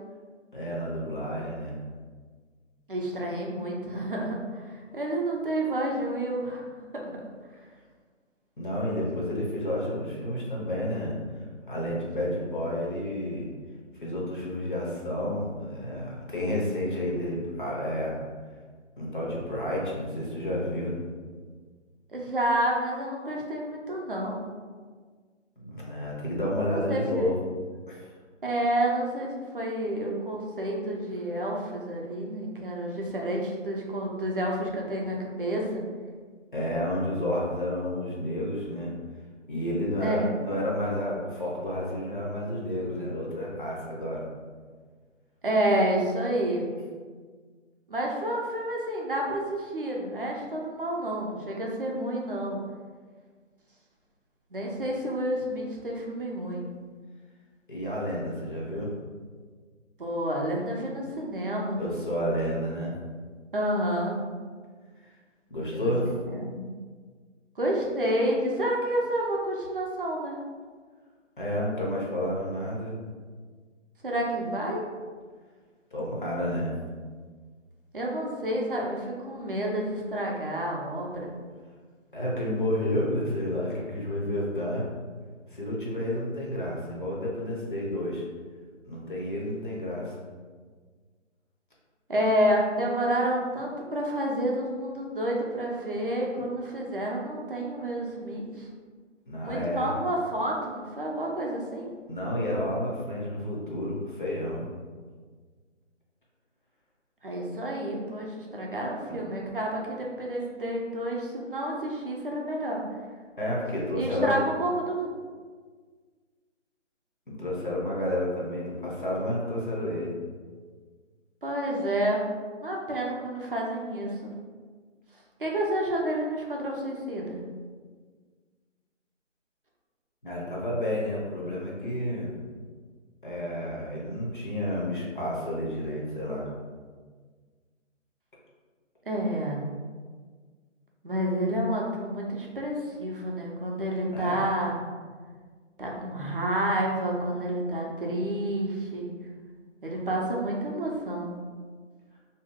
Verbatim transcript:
É, na dublagem, né? Eu estranhei muito. Ele não tem voz de Will. Não, e depois ele fez ótimos filmes também, né? Além de Bad Boy, ele fez outros filmes de ação. É, tem recente aí dele, ah, é, um tal de Bright, não sei se você já viu. Já, mas eu não gostei muito, não. É, tem que dar uma Não olhada de sei se. novo. É, não sei se foi o conceito de elfos ali, né? Que eram diferentes dos, con- dos elfos que eu tenho na cabeça. É, onde os orcs eram os negros, né? E ele não era, É, não era mais a- o foco do racismo, não era mais os negros, era outra raça agora. é, isso aí. Mas foi um filme assim, dá pra assistir. Não é de todo mal, não. Não chega a ser ruim, não. Nem sei se o Will Smith tem filme ruim. E a lenda, você já viu? Pô, a Lenda eu vi no cinema. Eu sou a lenda, né? Aham, vi no Gostou? cinema. Gostei. Disseram que ia ser uma continuação, né? É, nunca mais falaram nada. Será que vai? Tomara, né? Eu não sei, sabe? Eu fico com medo de estragar a obra. É, porque ele morreu, né? Sei lá, o que que eles vão inventar. Se não tiver ele, não tem graça. Igual o Independence Day dois. Não tem ele, não tem graça. É, demoraram tanto pra fazer, todo mundo doido pra ver. E quando fizeram, não tem o Will Smith. Não, Muito é. mal numa foto, não foi alguma coisa assim? Não, e era lá na frente, no futuro. Feião. É isso aí, poxa, estragaram o filme. Acaba que Independence Day dois, se não existisse, era melhor. É, porque E trouxeram, estraga um pouco do. trouxeram uma galera também do passado, mas não trouxeram ele. Pois é, uma pena quando fazem isso. O que que você achou dele no Esquadrão Suicida? Ah, tava bem, né? O problema é que é, ele não tinha um espaço ali direito, sei lá. É, mas ele é um ator muito expressivo, né? Quando ele É, tá, tá com raiva, quando ele tá triste, ele passa muita emoção.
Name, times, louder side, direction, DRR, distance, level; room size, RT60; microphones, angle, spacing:
voice 1, 0.5-1.8 8.6-11.1 11.7-13.5 14.0-18.2 19.0-21.0 25.6-27.4 27.9-28.1 36.5-38.9 39.5-44.2 57.7-58.9 61.8-62.9 65.5-66.1 71.4-73.0 75.9-76.8 82.1-84.8 85.5-88.2 88.8-90.1 99.3-99.9 102.1-104.6 109.1-109.2 113.4-114.4 117.3-120.1 130.2-132.3 133.2-136.5 144.1-144.5, left 1 dB, 40° left, -4 dB, 0.6 m, -30 dB
voice 2, 2.9-7.2 22.1-24.4 26.7-27.3 28.4-35.8 40.0-40.4 45.4-46.7 47.9-52.6 54.5-56.6 60.0-61.8 63.5-64.2 65.6-65.9 66.3-66.7 67.6-70.4 74.0-74.8 77.9-81.3 92.1-98.7 99.4-101.9 107.2-112.8 114.0-115.2 121.4-122.2 122.6-124.3 125.4-127.4 139.1-139.6 141.0-144.8 145.8-149.1 149.8-151.3, right 1 dB, 45° right, -1 dB, 0.5 m, -29 dB
2.7 x 2.2 x 3.5 m, 1.5 s
figure-of-eight pair, 165°, 38 cm